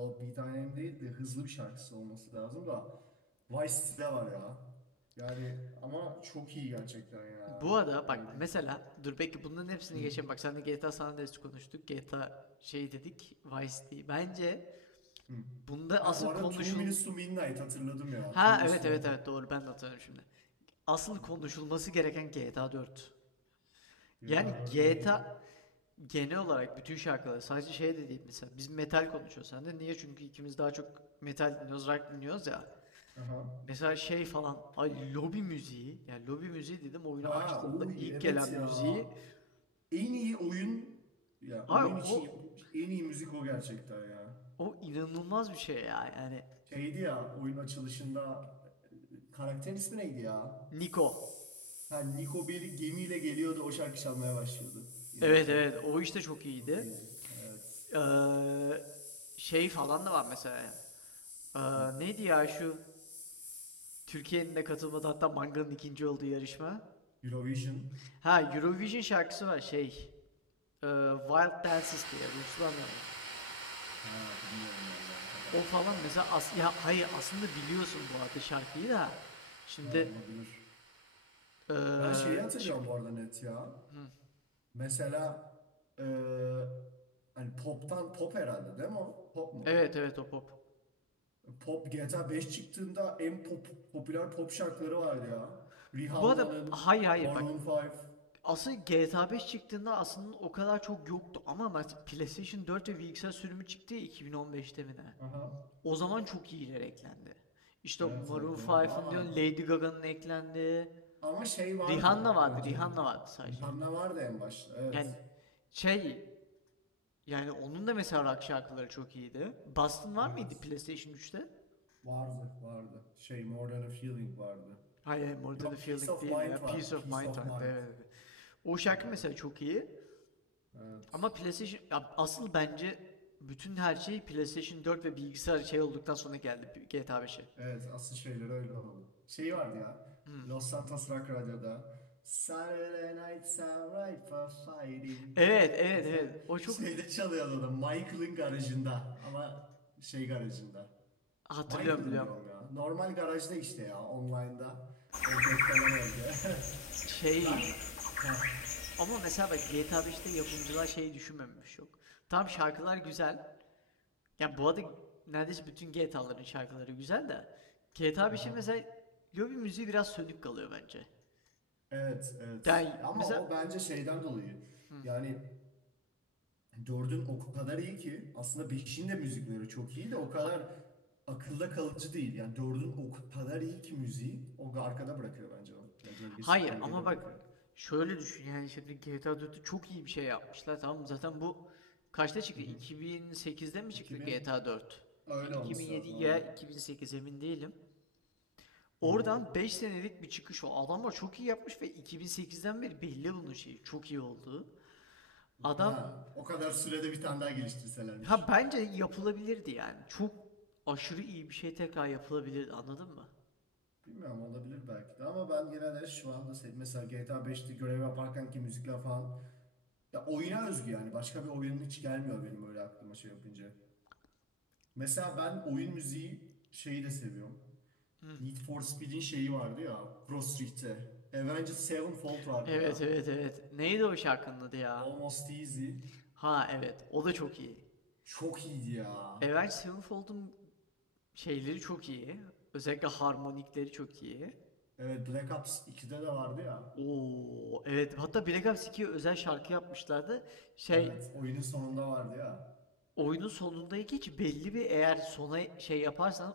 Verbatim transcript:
Bir tanem değil de hızlı bir şarkısı olması lazım da Vice City'de var ya. Yani ama çok iyi gerçekten ya. Bu arada bak yani... mesela dur peki bunların hepsini Hı. geçelim. Bak sen de G T A San Andreas'ı konuştuk. G T A şey dedik. Vice City. Bence Hı. bunda ha, asıl konuşulan... Two Minutes to Midnight hatırladım ya. Ha Two evet evet evet doğru ben de hatırlıyorum şimdi. Asıl konuşulması gereken G T A dört. Yani ya, G T A genel olarak bütün şarkıları sadece şey de değil mesela. Biz metal konuşuyoruz sende. Niye? Çünkü ikimiz daha çok metal dinliyoruz, rock dinliyoruz ya. Aha. Mesela şey falan, ay lobi müziği, yani lobi müziği dedim oyuna başladığında ilk evet gelen ya. müziği. En iyi oyun, ya ay, oyun o, için en iyi müzik o gerçekten ya. O inanılmaz bir şey ya yani. Şeydi ya oyun açılışında, karakterin ismi neydi ya? Nico. Ha, Nico bir gemiyle geliyordu, o şarkı çalmaya başlıyordu. Yine evet şey. evet, o işte çok iyiydi. Evet. Ee, şey falan da var mesela. Ee, neydi ya şu Türkiye'nin de katılmadı hatta Manga'nın ikinci olduğu yarışma. Eurovision. Ha Eurovision şarkısı var şey. E, Wild Dances diye Ruslan'da. Ha bilmiyorum yani. O falan mesela as ya hayır aslında biliyorsun bu arada şarkıyı da. Şimdi ha, e, ben şeyi hatırlıyorum bu arada net ya. Hı. Mesela e, hani pop'tan pop herhalde değil mi o? Pop mu? Evet evet o pop. Pop G T A beş çıktığında en pop, popüler pop şarkıları vardı ya. Rihanna'nın, hayır hayır bak. Asıl G T A beş çıktığında aslında o kadar çok yoktu ama PlayStation dört ve bilgisayar sürümü çıktı iki bin on beşte mi ne? Aha. O zaman çok iyiler eklendi. İşte evet, Maroon five'ın diyorsun, Lady Gaga'nın eklendi. Ama şey vardı. Rihanna vardı, yani. Rihanna vardı sadece. Rihanna vardı en başta. Evet. Yani şey yani onun da mesela rock şarkıları çok iyiydi. Boston var evet. mıydı PlayStation üçte? Vardı, vardı. Şey More Than A Feeling vardı. Hayır, More Than A Feeling değil ya. Peace of Mind vardı. Evet. O şarkı mesela çok iyi. Evet. Ama PlayStation asıl bence bütün her şey PlayStation dört ve bilgisayar şey olduktan sonra geldi G T A beşe. Evet, asıl şeyler öyle oldu. Şey vardı ya. Hmm. Los Santos Rock Radyo'da. Saturday nights are right for fighting. Evet, evet, evet. O çok şeyde çalıyordu adam. Michael'ın garajında ama şey garajında. Hatırlıyorum biliyorum. Ya. Normal garajda işte ya, online'da. şey. Ama mesela bak G T A beşte yapımcılar şeyi düşünmemiş yok. Tam şarkılar güzel. Yani bu arada neredeyse bütün G T A'ların şarkıları güzel de G T A beşin mesela lobi müziği biraz sönük kalıyor bence. Evet, evet. Yani, ama mesela... o bence şeyden dolayı. Hı. Yani dördün o kadar iyi ki aslında beşin de müzikleri çok iyi de o kadar akılda kalıcı değil. Yani dördün o kadar iyi ki müziği o arkada bırakıyor bence o. Yani hayır ama bak bırakıyor. Şöyle düşün yani şimdi G T A dört'ü çok iyi bir şey yapmışlar tamam mı? Zaten bu kaçta çıktı? Hı. iki bin sekizde mi çıktı iki bin... G T A dört? Öyle iki bin yedi ya iki bin sekiz emin değilim. Oradan beş senelik bir çıkış o. Adamlar çok iyi yapmış ve iki bin sekizden beri belli bunun şeyi. Çok iyi oldu. Adam ha, o kadar sürede bir tane daha geliştirselermiş. Ha bence yapılabilirdi yani. Çok aşırı iyi bir şey tekrar yapılabilirdi. Anladın mı? Bilmiyorum olabilir belki de ama ben yine de şu anda mesela G T A beşte görev yaparken ki müzikler falan ya oyuna özgü yani. Başka bir oyunun hiç gelmiyor benim öyle aklıma şey yapınca. Mesela ben oyun müziği şeyi de seviyorum. Hmm. Need for Speed'in şeyi vardı ya, Pro Street'te. Avenged Sevenfold vardı. Evet ya. evet evet. Neydi o şarkının adı ya? Almost Easy. Ha evet, o da çok iyi. Çok iyiydi ya. Avenged Sevenfold'un şeyleri çok iyi. Özellikle harmonikleri çok iyi. Evet, Black Ops ikide de vardı ya. Oo evet, hatta Black Ops ikiye özel şarkı yapmışlardı. Şey. Evet, oyunun sonunda vardı ya. Oyunun sonundaki hiç belli bir eğer sona şey yaparsan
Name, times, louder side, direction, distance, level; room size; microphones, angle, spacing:
voice 1, 0.0-2.9 3.5-4.7 5.2-7.7 8.1-8.4 9.9-10.2 15.3-15.5 16.0-19.0 21.2-21.3 24.2-25.1 33.2-33.6 37.2-39.1 39.9-41.0 41.4-44.4 46.7-48.5 48.9-50.6 51.9-55.6 56.6-57.6 61.7-61.9 67.2-68.0 74.0-75.6 79.8-80.6 82.0-83.8 84.7-85.4 86.0-86.8 87.4-89.7 91.4-95.6 95.9-96.7 97.2-98.0 105.2-105.6 108.0-109.3 111.2-112.9 113.4-115.1 120.2-120.4 122.0-124.8 125.8-127.7 130.7-131.2 137.6-140.0 140.4-141.9 142.3-145.4 146.1-146.3 146.7-149.6 150.0-150.9 151.7-154.9 155.2-156.8 157.4-157.7 158.1-158.6 168.3-168.6 171.9-172.7 173.0-174.7 175.0-175.5 176.7-180.8 181.3-187.4 192.6-192.8 194.0-194.4 195.3-196.4 199.0-199.4 205.6-208.3 214.1-219.4 220.1-223.8 225.0-226.4 226.7-227.6 228.4-233.0 234.9-236.1 238.3-239.5 245.0-246.9 250.9-252.6, right 1 dB, 40° right, 1.5 m, -40 dB
voice 2, 7.5-12.3 12.6-14.6 15.7-16.9 18.3-20.2 20.9-23.1 24.3-25.2 26.0-30.8 31.2-32.6 33.7-39.0 41.7-42.2 44.6-46.4 50.7-51.1 55.2-56.8 57.2-57.5 57.9-58.8 59.4-60.7 61.5-62.8 64.1-66.8 68.2-70.0 70.8-73.0 75.5-79.1 79.7-80.1 81.7-82.7 83.9-84.1 89.7-90.4 96.2-96.5 96.7-97.3 98.4-105.1 105.8-107.3 107.8-110.9 111.9-113.5 114.9-115.1 115.7-116.2 117.3-121.5 125.0-129.8 131.1-133.0 133.4-137.5 140.3-140.5 145.1-146.8 151.5-152.3 157.0-157.6 159.0-163.4 164.4-164.9 165.3-167.4 167.9-168.8 169.3-171.0 172.6-173.4 174.9-175.1 186.0-187.2 187.8-191.5 192.1-195.0 195.7-197.7 199.0-204.6 205.6-205.9 208.2-210.3 210.9-213.3 228.2-228.4 232.7-235.1 236.4-237.8 239.4-240.5 241.4-244.5 246.9-251.1 253.2-256.5, left 3 dB, 80° left, 1.1 m, -35 dB
sound 1, 50.8-65.1, left 3 dB, 10° left, 6.5 m, -51 dB
sound 2, 71.6-81.9, right 2 dB, 55° right, 5.1 m, -45 dB
sound 3, 155.1-160.9, left 6 dB, 35° left, 1.3 m, -36 dB
28.5 x 17.5 x 7.9 m
head